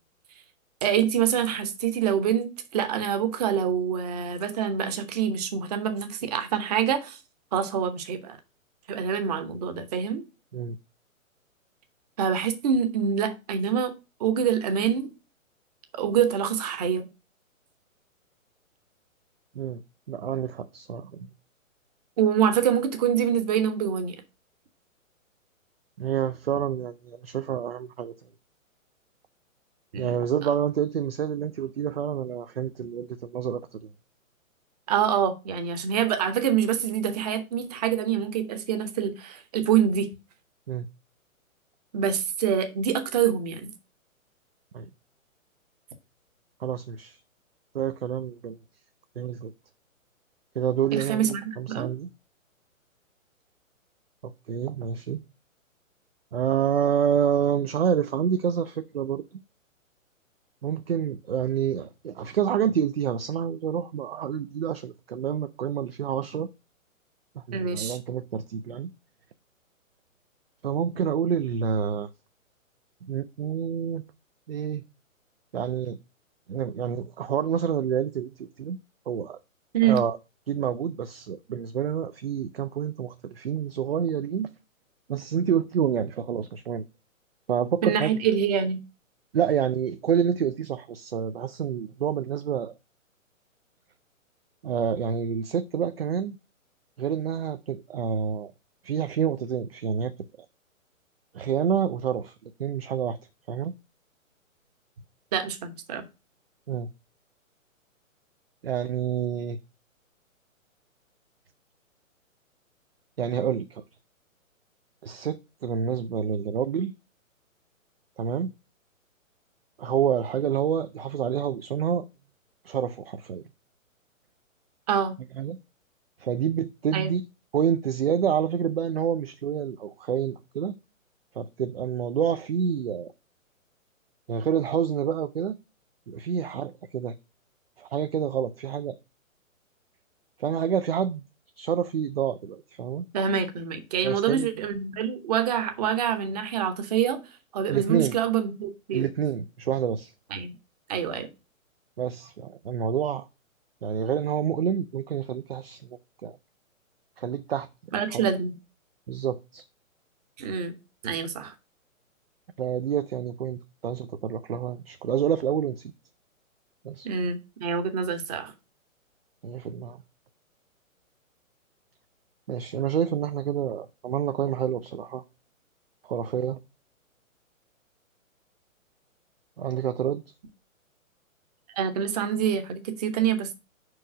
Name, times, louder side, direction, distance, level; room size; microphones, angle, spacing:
voice 1, 0.8-7.2 7.5-8.4 8.9-10.2 12.2-15.1 15.9-17.1 22.2-24.2 29.9-30.1 34.9-40.1 41.9-43.7 50.9-51.9 67.5-68.0 79.7-80.0 87.8-88.8 105.3-106.0 124.9-125.2 126.9-127.1 143.1-147.2 147.5-149.1 150.3-150.6 150.9-151.3 157.9-158.5 160.4-160.7 161.0-161.5 167.0-168.5 181.8-183.5, right 8 dB, 30° right, 1.0 m, -26 dB
voice 2, 20.1-21.3 26.0-28.1 30.0-33.8 40.7-40.9 44.7-44.9 46.6-47.2 47.7-48.6 49.2-49.5 50.6-52.1 54.2-55.2 56.3-59.2 60.6-66.5 67.4-68.9 70.6-72.1 73.0-74.0 74.5-74.8 75.5-76.0 76.5-78.8 79.1-79.4 79.8-80.2 80.5-84.5 85.1-86.8 87.5-88.1 89.3-92.7 94.6-96.4 97.0-98.5 98.8-100.1 101.3-103.2 103.5-103.8 106.7-106.9 108.6-109.6 113.2-113.8 115.0-116.9 118.2-118.5 119.8-122.1 122.7-123.4 125.4-125.6 126.2-127.2 127.5-130.8 131.4-133.1 134.3-135.6 136.1-137.1 137.8-139.0 140.4-141.2 141.6-143.1 144.0-144.5 147.7-148.1 148.9-150.1 152.0-153.3 153.8-155.8 156.2-156.3 157.2-157.7 158.1-158.3 159.1-159.6 162.6-165.9 166.8-167.1 169.4-170.0 172.5-175.2 176.0-176.6 179.6-180.2, right 8 dB, 45° right, 0.5 m, -28 dB
5.3 x 4.7 x 6.2 m
figure-of-eight pair, 130°, 41 cm